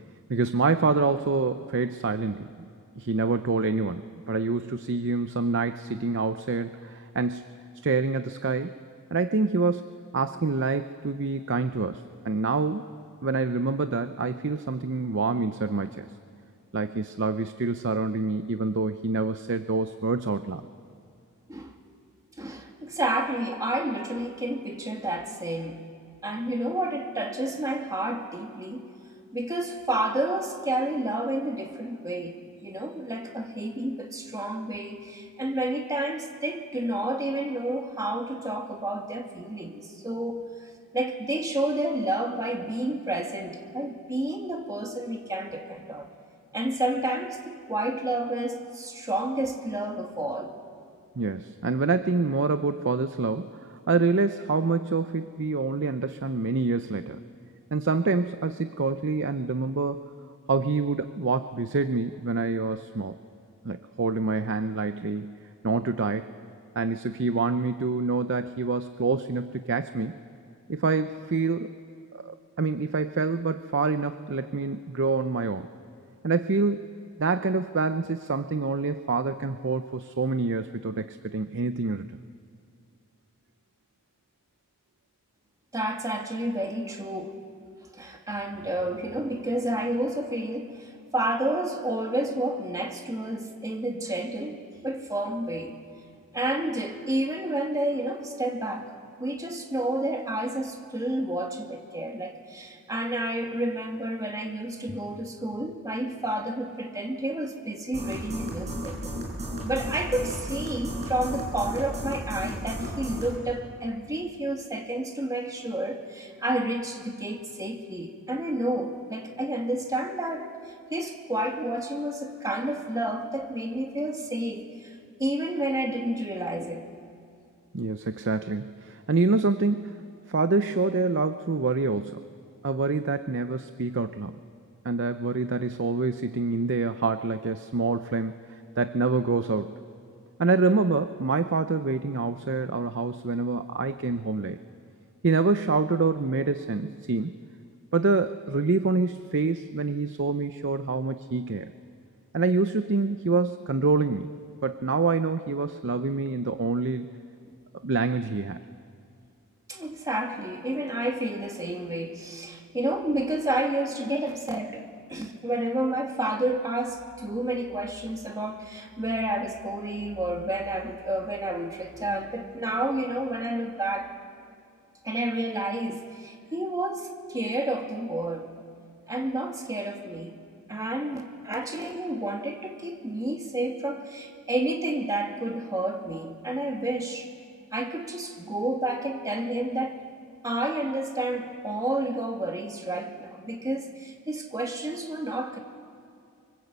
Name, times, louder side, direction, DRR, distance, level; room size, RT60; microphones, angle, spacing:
voice 1, 0.3-2.7 3.0-7.5 7.8-8.7 9.1-12.9 13.2-16.1 16.7-20.7 51.2-57.2 57.7-60.0 60.5-63.2 63.6-65.4 65.6-66.3 66.8-70.1 70.7-71.7 72.1-75.7 76.2-76.8 77.2-82.2 127.7-132.2 132.6-134.4 134.8-138.3 138.8-139.7 140.4-144.6 145.2-147.4 147.9-151.7 152.3-154.3 154.6-157.1 157.8-158.6, right 4 dB, 55° right, 11 dB, 0.7 m, -26 dB
voice 2, 22.4-25.8 26.2-28.9 29.3-40.4 40.9-46.1 46.5-50.5 85.7-87.4 87.9-95.7 96.3-98.9 99.2-109.1 109.6-120.6 120.9-124.9 125.2-126.8 157.4-157.5 159.7-164.8 165.1-174.1 175.0-178.5 179.1-180.4 180.7-187.3 187.7-190.0 190.4-195.6, right 1 dB, 15° right, 2 dB, 2.2 m, -30 dB
sound 1, 107.9-113.4, equal, 30° right, 4.7 m, -34 dB
29.5 x 25.0 x 8.2 m, 2.4 s
head